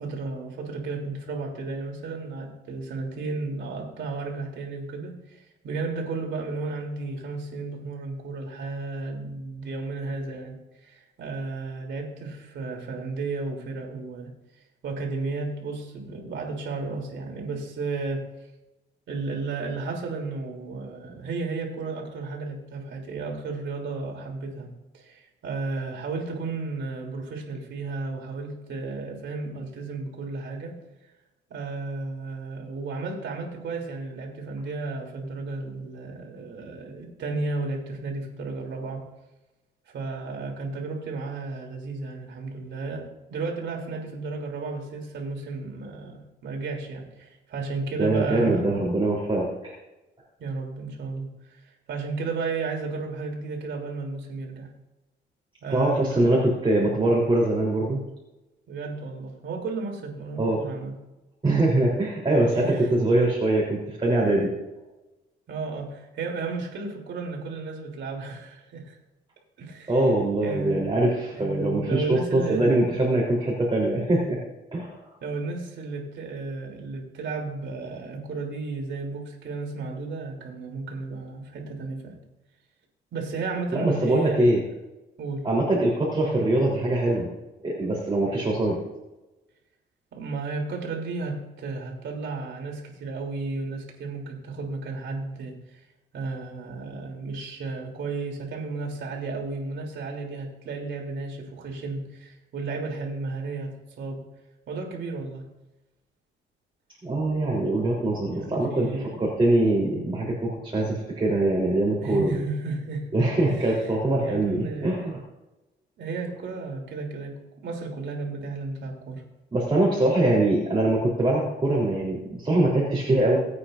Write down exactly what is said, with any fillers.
فترة فترة كده كنت في رابعة ابتدائي مثلا، قعدت سنتين أقطع وأرجع تاني وكده. بجانب ده كله بقى، من وأنا عندي خمس سنين بتمرن كورة لحد يومنا هذا يعني. آه لعبت في في أندية وفرق و- وأكاديميات، بص بعدد شعر راسي يعني. بس آه ال- ال- اللي حصل إنه آه، هي هي الكورة أكتر حاجة لعبتها في حياتي، هي أكتر رياضة حبيتها. آه، حاولت أكون بروفيشنال فيها، وحاولت آه، فاهم ألتزم بكل حاجة. آه، وعملت عملت كويس يعني. لعبت في أندية في الدرجة ال- آه، التانية، ولعبت في نادي في الدرجة الرابعة. فكان تجربتي معاها لذيذة يعني. الحمد لله دلوقتي بلعب في نادي في الدرجة الرابعة، بس لسه الموسم آه، مرجعش يعني. فعشان كده لا جامد، ده بقى، ربنا يوفقك. يا رب إن شاء الله. فعشان كده بقى إيه، عايز أجرب حاجة جديدة كده قبل ما الموسم يرجع. تعرف أصلا إن أنا كنت آه بتمرن كورة زمان برضه؟ بجد والله، هو كل مصر بتمرن كورة اه. عامة. أيوة، ساعتها كنت صغير شوية، كنت في تانية إعدادي. اه اه، هي هي المشكلة في الكورة إن كل الناس بتلعبها. اه والله، يعني يعني عارف لو يعني لو مفيش الناس واسطة صدقني اللي منتخبنا هيكون في حتة تانية. لو الناس اللي بت... آه، اللي بتلعب آه، الكورة دي زي البوكس كده، ناس معدودة، كان ممكن نبقى في حتة تانية فعلا. بس هي لا عامة بس بقول لك إيه، إيه، قول. عامة الكترة في الرياضة دي حاجة حلوة، بس لو مفيش وسايط. ما هي الفترة دي هت... هتطلع ناس كتير قوي، وناس كتير ممكن تاخد مكان حد آه، مش آه، كويس. هتعمل منافسة عالية قوي، المنافسة العالية دي هتلاقي اللعب ناشف وخشن، واللعيبة الح- المهارية هتتصاب. موضوع كبير والله. اه يعني وجهات نظر، بس يعني عامة انت في فكرتني بحاجات ما كنتش عايز افتكرها، يعني ايام الكورة دي. كانت تعتبر يا عم، حلمي. هي الكرة كده كده مصر كلها كانت بتحلم تلعب كورة. بس انا بصراحة يعني انا لما كنت بلعب كورة ما يعني بصراحة ما تعبتش فيها قوي.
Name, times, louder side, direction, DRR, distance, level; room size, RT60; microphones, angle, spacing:
voice 1, 0.0-14.3 14.8-18.3 19.1-30.8 31.5-39.1 39.9-48.7 50.4-51.6 51.9-54.7 55.6-56.4 58.7-60.9 62.5-62.9 65.5-69.0 69.6-70.0 70.4-71.0 71.3-72.7 75.2-82.2 83.1-84.4 85.2-85.5 90.1-95.8 96.1-104.2 104.7-105.4 108.3-109.3 112.0-113.1 113.5-113.9 114.2-115.1 116.0-119.2, right 3 dB, 70° right, 0 dB, 3.3 m, -33 dB
voice 2, 48.0-49.8 55.7-58.0 60.4-60.6 61.4-64.5 69.9-74.4 74.7-75.0 83.7-84.6 85.4-87.3 87.6-88.8 107.0-112.4 113.1-115.2 119.5-123.4, right 1 dB, 25° right, -4 dB, 3.6 m, -23 dB
21.0 x 8.7 x 2.6 m, 1.0 s
cardioid pair, 90°, 20 cm